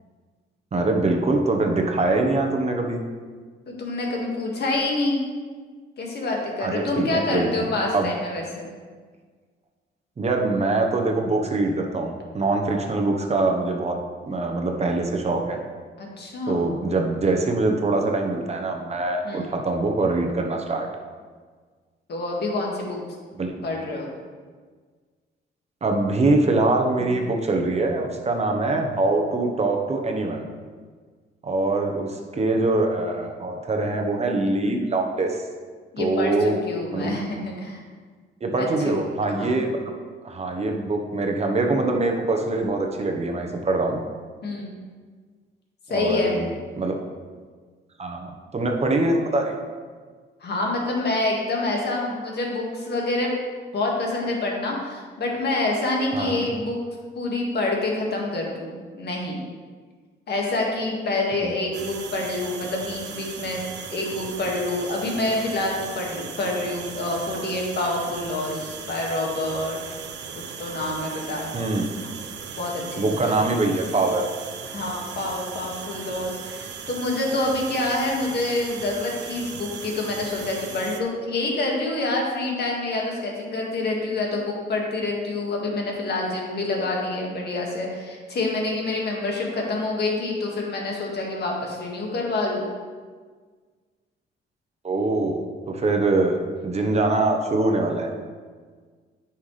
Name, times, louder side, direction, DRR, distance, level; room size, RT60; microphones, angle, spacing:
voice 1, 0.7-3.0 6.6-8.2 10.2-14.0 14.3-15.6 16.5-20.9 23.4-23.5 25.8-30.4 31.4-35.4 36.0-36.6 36.9-37.2 38.4-39.8 40.2-44.0 45.9-46.9 48.0-49.6 56.1-56.4 61.4-61.5 71.5-72.0 73.0-74.2 94.8-96.4 96.6-98.1, right 2 dB, 35° right, 2 dB, 1.1 m, -23 dB
voice 2, 3.7-5.2 6.0-8.7 16.0-16.7 19.2-19.5 22.1-23.0 23.6-24.1 35.9-37.8 38.6-39.0 39.3-39.6 44.4-44.7 45.9-46.4 50.4-53.3 53.7-56.8 57.2-59.4 60.3-63.6 63.9-69.8 70.6-71.6 72.5-73.5 74.7-92.7, left 2 dB, 55° left, -1 dB, 2.0 m, -27 dB
sound 1, 61.7-81.0, right 7 dB, 60° right, 0.7 m, -37 dB
9.6 x 5.8 x 3.3 m, 1.5 s
cardioid pair, 90°, 20 cm